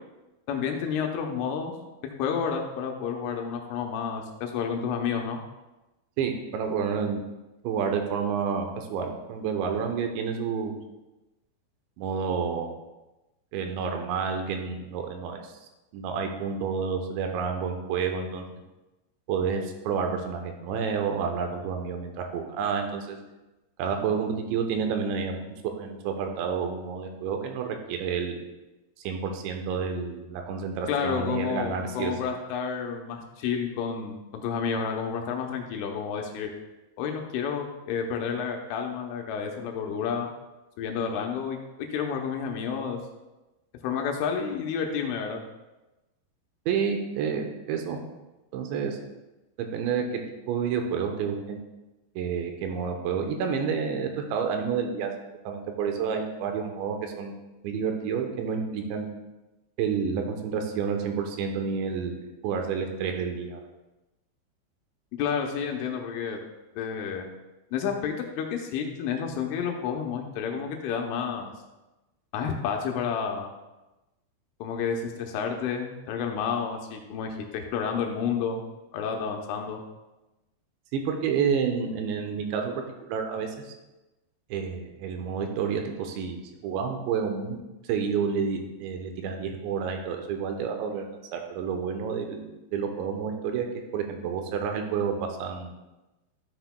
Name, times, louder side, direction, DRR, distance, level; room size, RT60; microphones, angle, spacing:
voice 1, 0.5-1.7 2.2-5.4 30.9-36.5 37.0-40.3 40.8-43.0 43.8-45.4 65.2-66.4 66.8-67.3 67.7-71.5 72.3-73.5 74.6-78.6 78.9-79.8, left 6 dB, 80° left, 2 dB, 3.2 m, -30 dB
voice 2, 6.2-7.2 7.6-10.8 12.0-12.7 13.5-15.4 15.9-18.4 19.3-23.2 23.8-25.4 25.8-28.4 29.0-32.1 46.7-48.0 48.5-49.0 49.6-51.6 52.2-55.1 55.5-57.3 57.6-59.1 59.8-63.6 80.9-83.5 84.5-87.6 87.9-91.0 91.3-93.7 93.9-95.7, right 6 dB, 80° right, 4 dB, 2.9 m, -29 dB
13.0 x 8.0 x 2.2 m, 1.0 s
omnidirectional pair, 5.7 m